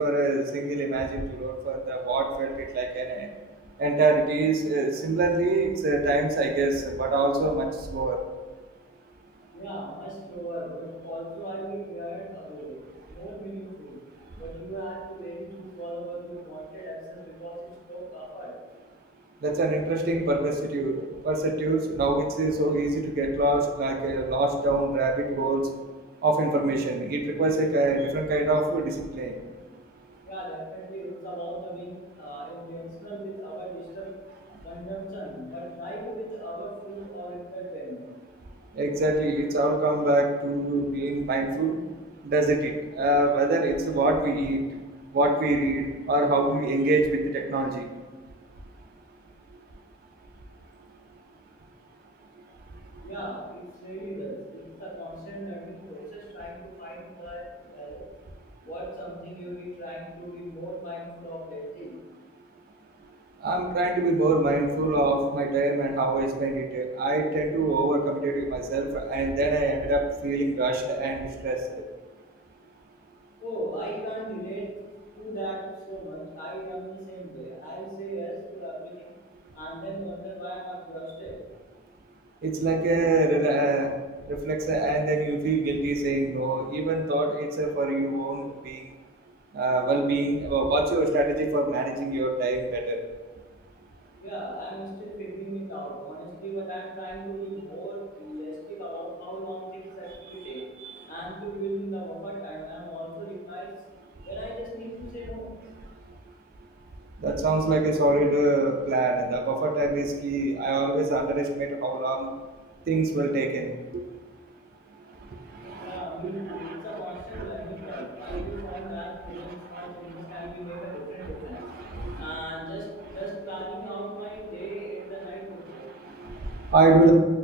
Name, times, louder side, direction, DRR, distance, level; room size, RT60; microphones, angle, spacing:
voice 1, 0.0-3.3 3.8-8.2 19.4-25.6 26.2-29.4 38.7-41.8 42.2-44.6 45.1-47.8 63.4-71.6 82.4-83.9 84.3-88.9 89.5-93.0 100.8-101.0 107.2-112.3 112.9-113.7 115.5-116.0 117.4-117.5 118.3-118.4 119.3-119.4 119.7-119.9 121.5-122.2 126.0-127.1, right 2 dB, 55° right, 3 dB, 0.4 m, -25 dB
voice 2, 9.5-14.0 14.4-18.6 30.2-34.2 34.6-38.1 53.0-58.1 58.6-62.0 73.4-74.8 75.2-79.1 79.5-81.4 94.2-100.6 101.1-103.7 104.2-105.5 115.8-121.6 122.2-125.9, right 1 dB, 50° left, -4 dB, 1.0 m, -37 dB
4.3 x 2.1 x 2.5 m, 1.3 s
head